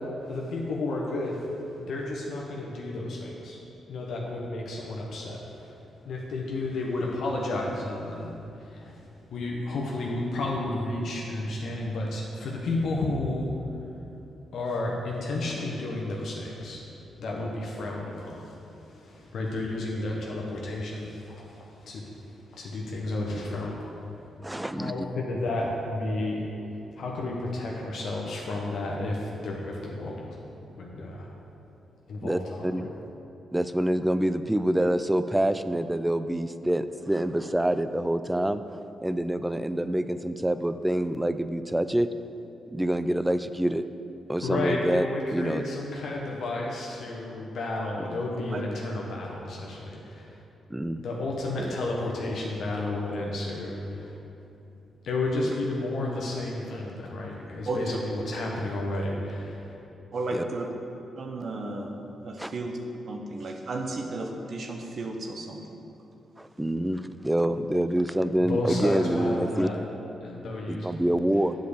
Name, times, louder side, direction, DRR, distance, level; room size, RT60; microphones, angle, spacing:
voice 1, 0.3-1.4 1.8-3.6 3.9-5.7 6.0-9.0 9.3-13.5 14.5-16.8 17.2-22.1 22.5-24.0 24.8-26.5 27.0-30.3 30.7-31.3 32.1-32.9 44.4-50.4 50.9-54.1 55.0-59.7 68.4-69.8 70.2-70.9, left 2 dB, 70° left, -2 dB, 1.1 m, -32 dB
voice 2, 24.4-24.9 32.2-32.9 33.5-38.6 39.0-42.1 42.7-43.8 44.3-45.1 45.3-45.6 48.1-48.2 50.7-51.0 51.6-51.8 55.5-55.6 60.3-60.4 62.4-62.5 66.4-69.7 70.7-71.5, right 1 dB, 10° right, 11 dB, 0.4 m, -26 dB
voice 3, 60.1-60.7 61.2-61.9 62.2-62.8 63.1-65.8, right 2 dB, 60° right, 2 dB, 0.8 m, -33 dB
7.7 x 5.1 x 6.8 m, 2.9 s
cardioid pair, 65°, 0 cm